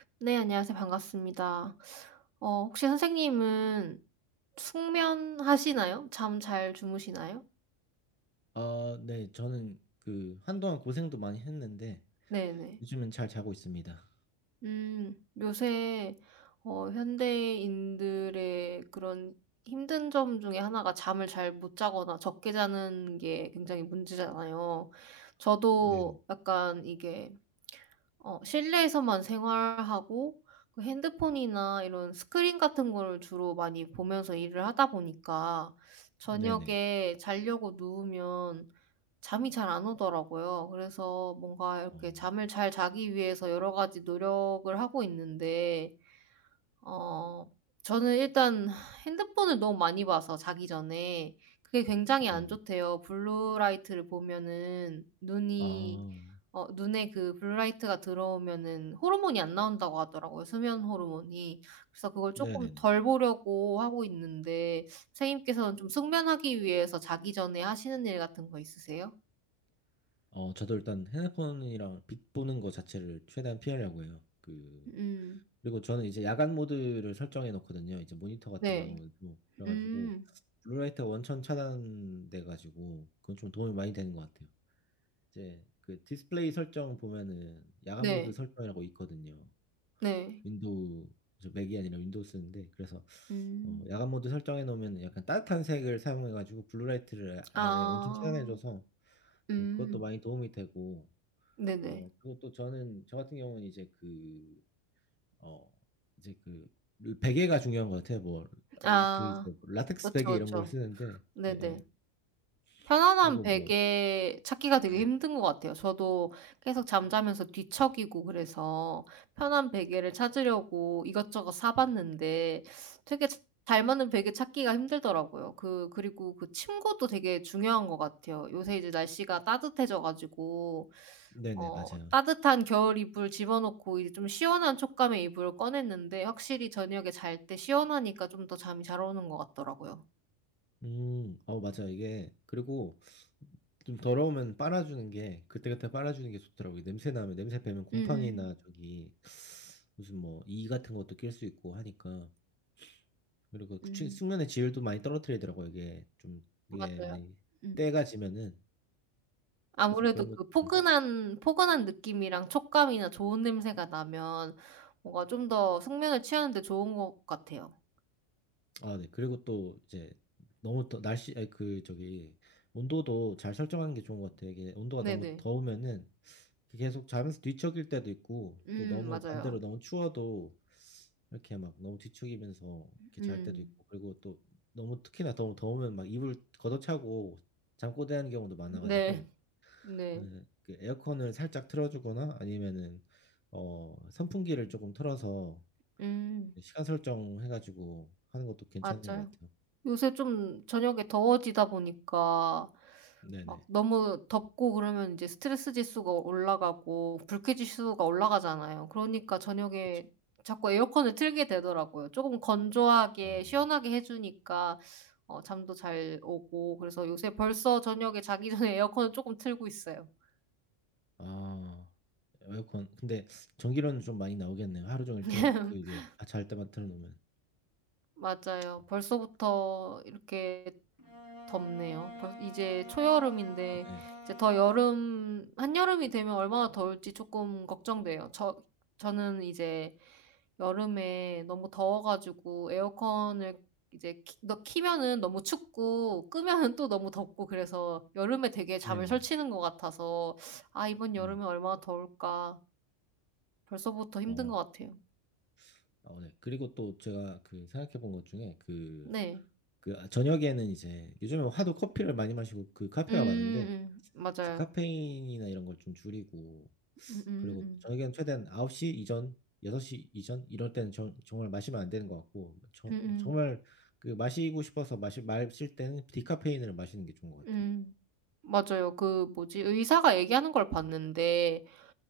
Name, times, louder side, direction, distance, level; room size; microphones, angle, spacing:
voice 1, 0.2-4.0 4.6-7.4 12.3-12.8 14.6-19.3 19.7-26.1 26.5-27.4 27.7-27.8 28.2-38.7 39.2-45.9 46.9-47.4 47.8-51.3 51.7-56.0 56.5-69.1 74.9-75.4 78.6-79.0 79.6-80.2 88.0-88.3 90.0-90.4 93.3-93.9 97.5-98.6 99.5-100.0 101.6-102.0 108.8-109.5 110.3-110.7 111.4-111.8 112.9-123.4 123.7-131.3 131.6-140.0 147.9-148.4 153.8-154.2 156.7-157.2 157.6-157.8 159.8-160.3 160.5-167.7 175.0-175.4 178.7-179.6 183.0-183.7 188.7-189.2 189.8-190.3 196.0-196.5 198.8-199.3 199.8-203.1 203.4-210.0 210.4-220.1 225.2-226.1 228.2-230.7 231.5-238.5 239.0-240.2 240.6-243.6 244.0-244.1 244.4-252.6 253.7-255.0 259.1-259.4 263.1-264.7 267.1-267.8 272.9-273.4 277.4-277.9 278.4-281.9, right 8 dB, 80° right, 1.2 m, -32 dB
voice 2, 8.5-9.8 10.1-12.0 12.8-14.1 25.9-26.1 36.3-36.7 41.9-42.2 52.3-52.5 55.6-56.3 62.4-62.8 70.3-74.2 74.5-74.9 75.6-80.1 80.6-84.3 85.3-85.6 85.9-89.5 90.4-91.1 91.4-99.3 99.8-101.1 101.9-104.6 105.4-105.7 106.2-106.7 107.0-108.5 108.8-111.2 111.5-111.8 112.7-112.9 113.2-113.7 131.3-132.1 140.8-143.6 143.9-152.3 152.8-153.0 153.5-156.4 156.7-157.3 157.8-158.5 160.1-160.4 168.7-170.1 170.6-176.5 176.7-180.5 180.8-182.9 183.1-183.6 183.9-184.4 184.7-187.4 187.8-189.2 189.6-195.6 196.6-198.1 198.3-199.2 203.2-203.6 221.2-221.9 222.4-226.0 226.3-227.1 233.8-234.0 248.9-249.2 251.2-251.4 254.3-254.5 255.6-255.8 256.0-259.1 259.8-263.7 264.5-266.7 267.0-269.3 269.6-277.4, equal, 20° left, 0.3 m, -37 dB
Bowed string instrument, 231.0-235.3, left 1 dB, 15° right, 2.3 m, -47 dB
15.5 x 6.1 x 5.9 m
omnidirectional pair, 1.3 m